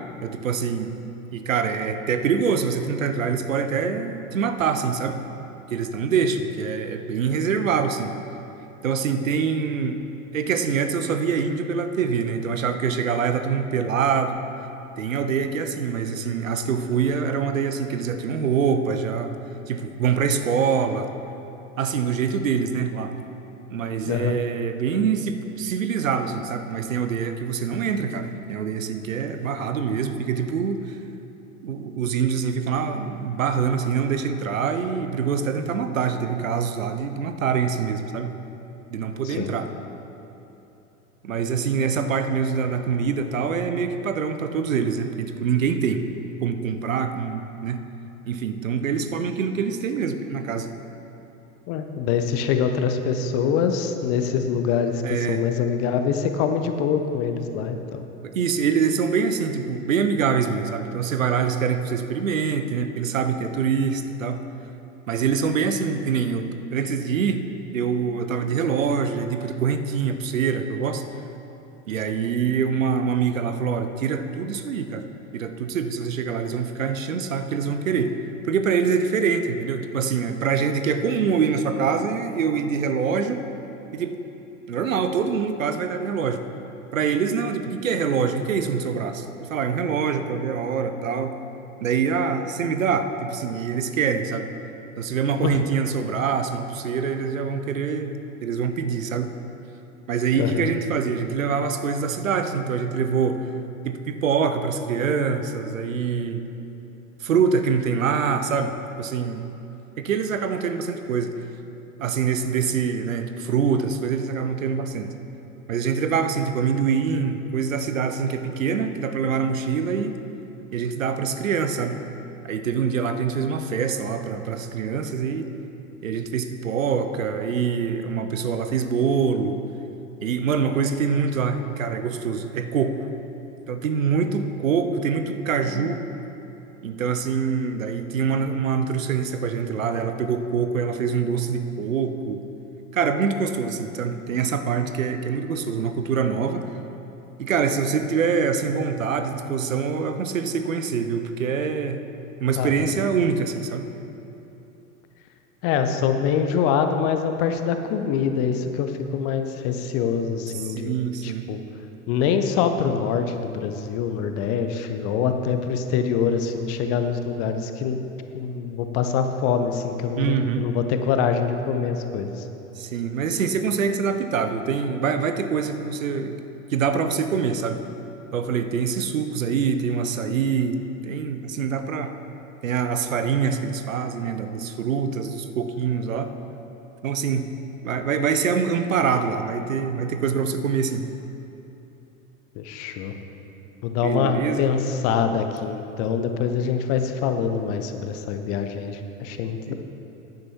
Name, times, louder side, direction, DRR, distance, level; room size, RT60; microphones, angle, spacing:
voice 1, 0.2-1.0 1.3-5.2 5.7-8.2 8.8-10.1 10.3-14.5 15.0-19.4 19.7-21.1 21.8-23.1 23.7-31.0 31.6-38.3 38.9-39.7 41.2-46.0 46.4-47.8 48.3-50.7 55.0-55.4 58.2-64.4 65.1-67.4 67.7-71.0 71.9-75.1 75.3-78.1 78.4-83.4 83.9-84.1 84.7-86.4 86.9-91.3 91.8-94.5 95.0-99.4 100.1-103.5 103.8-106.5 107.2-109.5 110.0-111.3 112.0-115.1 115.7-120.2 120.7-122.0 122.4-125.5 126.0-129.6 130.2-133.1 133.7-136.0 136.8-142.4 142.9-146.7 147.4-152.0 152.4-153.9 160.5-161.5 170.2-170.6 172.8-176.4 176.7-177.8 178.3-182.2 182.6-186.3 187.0-187.5 187.8-191.1 194.0-194.7 199.7-199.8, right 6 dB, 65° right, 8 dB, 0.8 m, -25 dB
voice 2, 24.0-24.4 39.2-39.6 51.7-58.1 95.4-95.6 100.4-100.6 135.7-136.0 152.6-152.9 155.6-161.0 161.2-161.6 162.1-168.0 168.3-172.5 192.6-193.1 193.8-199.7, left 7 dB, 35° left, 7 dB, 0.7 m, -24 dB
15.0 x 10.5 x 2.9 m, 3.0 s
figure-of-eight pair, 85°, 42 cm